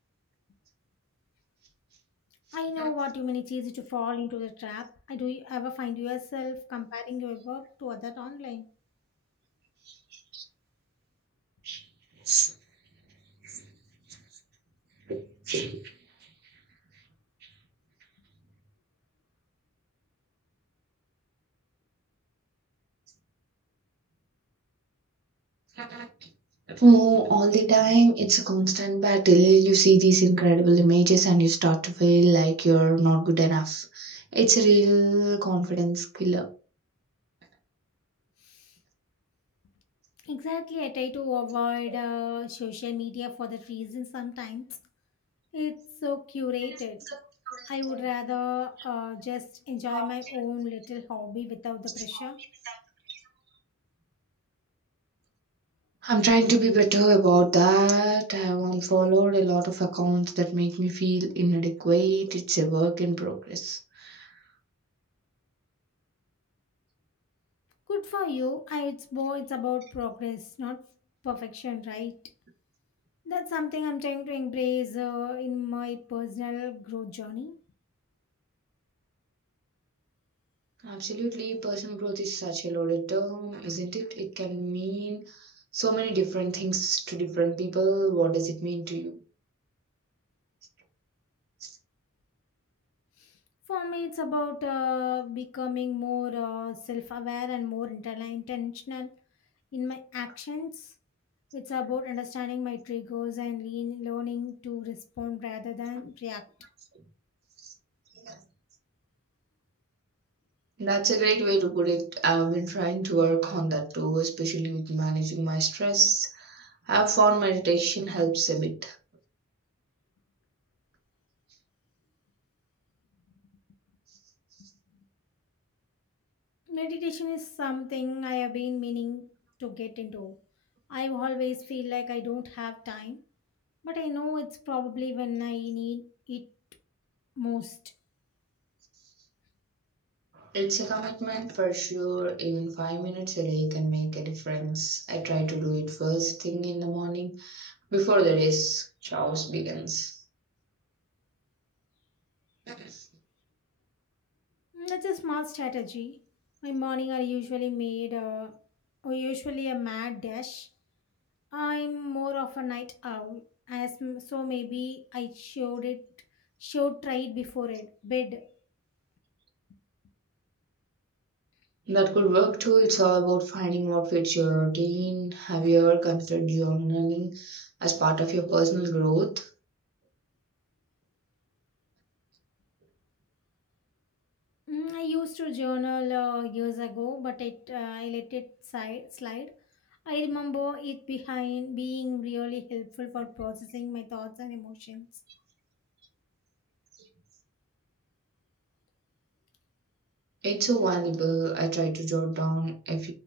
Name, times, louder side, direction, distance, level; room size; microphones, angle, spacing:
voice 1, 2.5-8.7 38.5-38.7 40.2-44.8 45.5-47.0 47.7-52.4 67.9-70.9 71.2-72.1 73.3-77.5 93.7-99.1 99.7-100.9 101.5-106.4 126.7-129.3 129.6-130.4 130.9-133.2 133.8-136.5 137.4-137.8 154.7-156.2 156.6-158.6 159.0-160.7 161.5-163.4 163.7-166.0 166.6-168.5 184.7-189.5 190.1-195.1, left 7 dB, 85° left, 0.3 m, -33 dB
voice 2, 15.5-15.8 25.8-26.0 26.8-36.5 47.1-47.2 47.5-47.7 49.9-50.1 52.2-52.3 52.7-52.8 53.1-53.2 56.0-64.3 80.8-85.2 85.7-89.2 108.3-108.4 110.8-118.9 140.5-150.2 152.7-153.0 171.9-179.5 200.4-203.1, right 3 dB, 50° right, 0.5 m, -24 dB
2.1 x 2.0 x 3.1 m
head